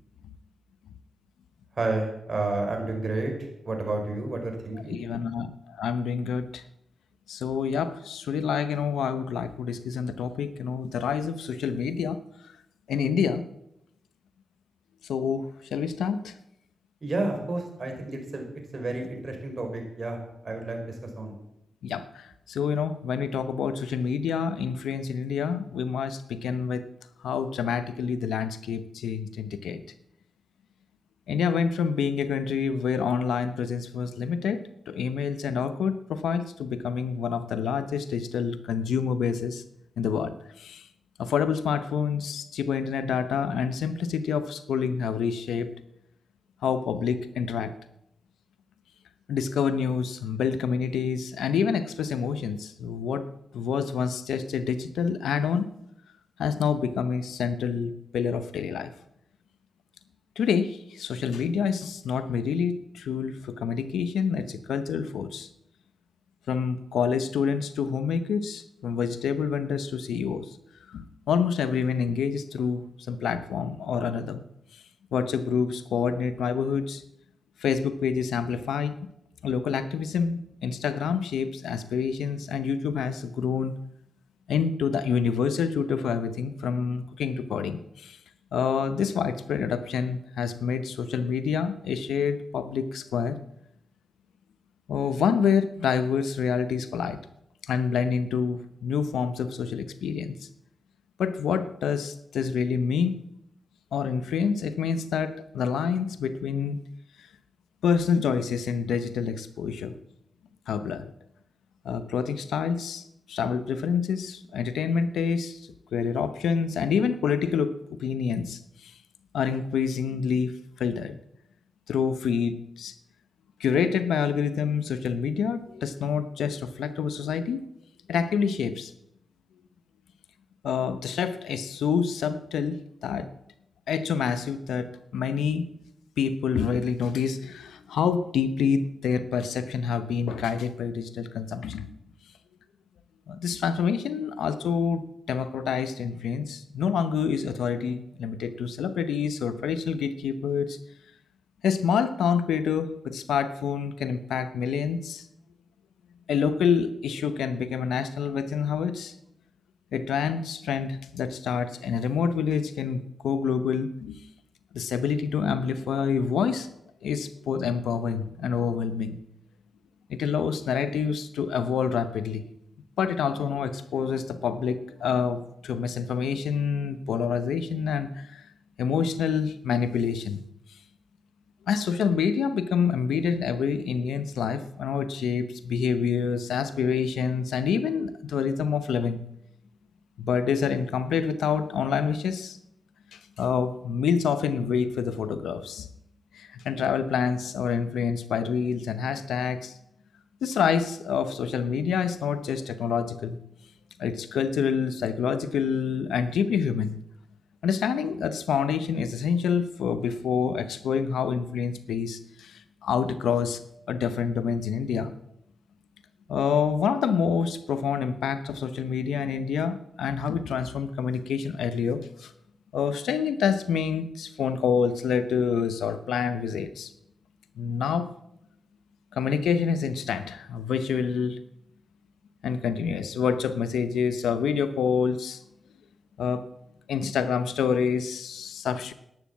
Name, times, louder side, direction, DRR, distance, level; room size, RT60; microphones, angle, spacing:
voice 1, 1.8-3.3 3.6-5.0 17.0-18.4 18.7-20.2 20.4-20.8 21.2-21.3, right 2 dB, 50° right, 3 dB, 4.9 m, -30 dB
voice 2, 4.9-6.6 7.3-12.2 12.9-13.4 15.1-16.3 21.8-26.9 27.2-29.8 31.3-39.6 40.0-40.9 41.2-45.7 46.6-47.7 49.3-55.7 56.4-58.9 60.4-65.5 66.5-70.6 70.9-74.4 75.1-77.0 77.6-79.0 79.4-83.8 84.5-88.2 88.5-93.4 94.9-97.2 97.6-100.4 101.2-103.2 103.9-106.8 107.8-110.0 110.7-111.1 111.8-118.9 119.3-121.2 121.9-122.9 123.6-127.6 128.1-128.9 130.6-133.3 133.9-135.7 136.2-141.9 143.3-150.8 151.6-155.3 156.3-159.1 159.9-164.2 164.7-166.7 167.0-169.2 170.1-172.4 173.0-178.5 178.8-180.4 181.7-189.2 190.2-192.6 193.1-195.9 196.3-199.8 200.4-203.4 204.0-207.0 207.6-213.6 213.9-215.1 216.3-222.3 222.7-226.9 227.6-228.1 229.1-231.4 232.4-235.4 236.2-236.5 236.9-238.9, left 6 dB, 90° left, 13 dB, 0.8 m, -27 dB
12.0 x 10.5 x 7.4 m, 0.80 s
supercardioid pair, 45°, 0 cm